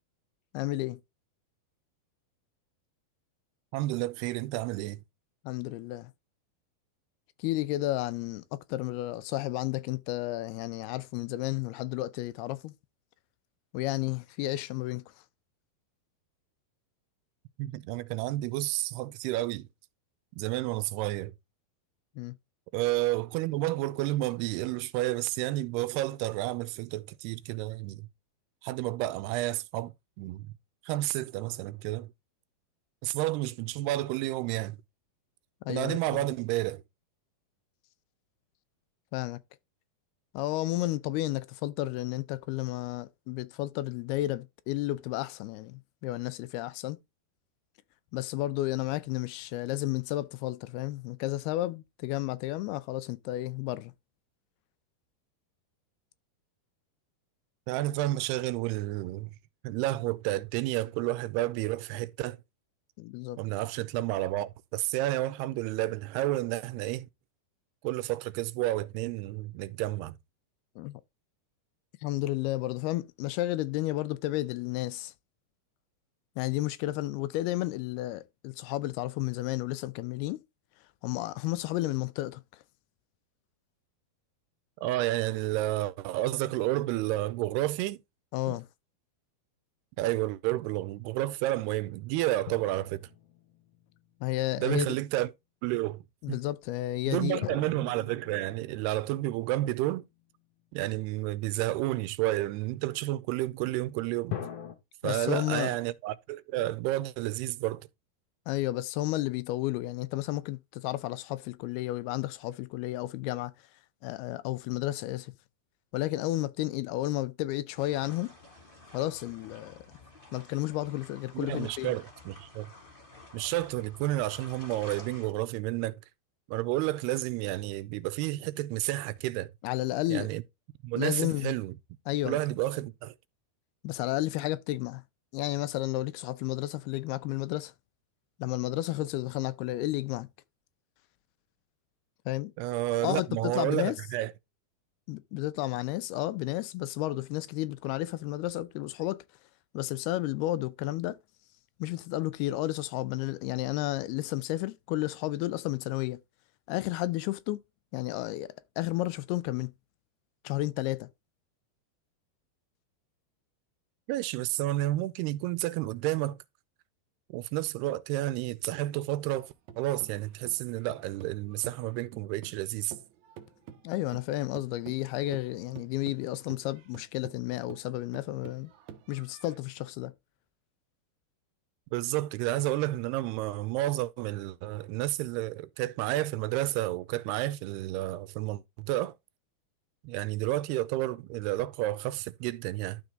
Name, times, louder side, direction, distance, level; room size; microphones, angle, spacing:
voice 1, 0.5-1.0 5.5-6.1 7.4-12.7 13.7-15.0 22.2-22.4 35.7-36.3 39.1-39.4 40.3-47.0 48.1-53.9 63.0-63.4 70.8-71.0 72.0-75.1 76.4-80.4 81.0-82.4 88.3-88.7 94.2-95.0 96.2-97.5 105.0-105.7 108.5-113.5 114.0-115.3 115.9-118.3 118.9-119.8 120.3-122.0 129.6-130.3 131.0-131.5 132.1-132.4 133.8-135.0 135.3-137.7 138.4-140.3 142.3-142.5 143.0-144.0 145.1-149.2 149.7-151.2 151.8-156.2 156.7-157.6 157.9-159.7 160.4-161.1 173.8-178.7 179.1-180.1, left 17 dB, 80° left, 2.6 m, -32 dB
voice 2, 3.7-5.0 17.6-19.7 20.4-21.3 22.7-28.1 28.6-30.5 30.8-32.1 33.0-34.8 35.7-36.8 57.7-59.3 59.6-62.4 63.4-67.1 67.8-70.2 84.8-88.0 90.0-93.1 94.6-95.3 95.6-96.4 97.1-100.0 100.7-104.4 105.0-107.8 121.3-122.7 123.3-126.0 126.5-129.5 130.1-130.4 130.8-131.7 132.2-133.1 142.6-144.3 164.1-166.4 167.3-172.9 181.9-189.1 190.0-193.0, right 16 dB, 90° right, 2.7 m, -31 dB
sound 1, 92.5-94.4 97.4-100.7 104.3-104.8, left 9 dB, 60° left, 1.7 m, -42 dB
sound 2, 117.7-125.3, left 2 dB, 20° left, 1.7 m, -51 dB
sound 3, 169.2-172.6 172.9-179.6, right 8 dB, 70° right, 1.8 m, -49 dB
12.0 x 4.5 x 3.8 m
omnidirectional pair, 4.6 m